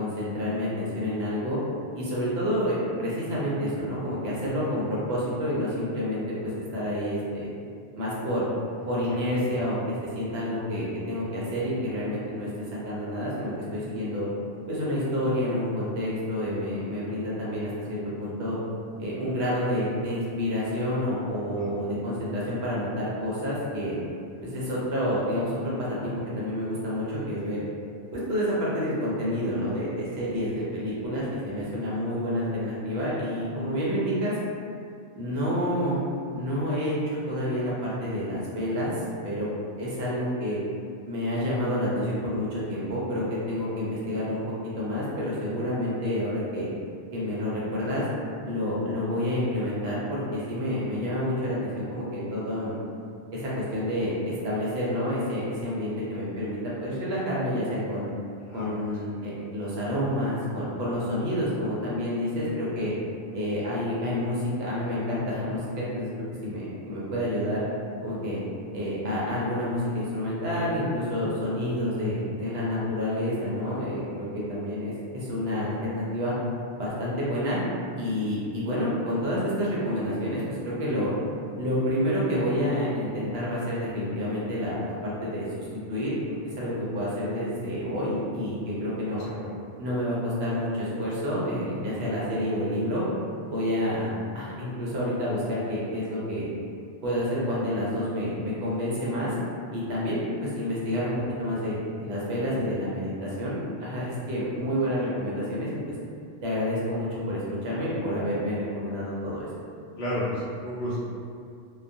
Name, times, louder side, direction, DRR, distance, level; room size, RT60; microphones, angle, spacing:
voice 1, 0.0-1.6 1.9-6.2 6.7-7.5 7.9-8.5 8.9-12.5 12.8-14.3 14.7-18.6 19.0-24.0 24.4-25.5 25.8-27.6 28.1-34.3 35.2-36.0 36.3-38.9 39.2-39.5 39.8-40.6 41.1-44.4 44.8-46.7 47.1-48.0 48.5-52.8 53.3-58.1 58.5-62.9 63.3-66.1 66.4-67.6 68.0-68.4 68.7-76.3 76.8-77.6 78.0-81.1 81.6-86.1 86.6-89.3 89.8-93.0 93.5-96.5 97.0-99.3 99.7-101.1 101.4-105.9 106.4-109.5, equal, 60° right, -7 dB, 0.8 m, -29 dB
voice 2, 110.0-111.1, equal, 55° left, -9 dB, 0.6 m, -32 dB
2.3 x 2.2 x 2.6 m, 2.4 s
omnidirectional pair, 1.3 m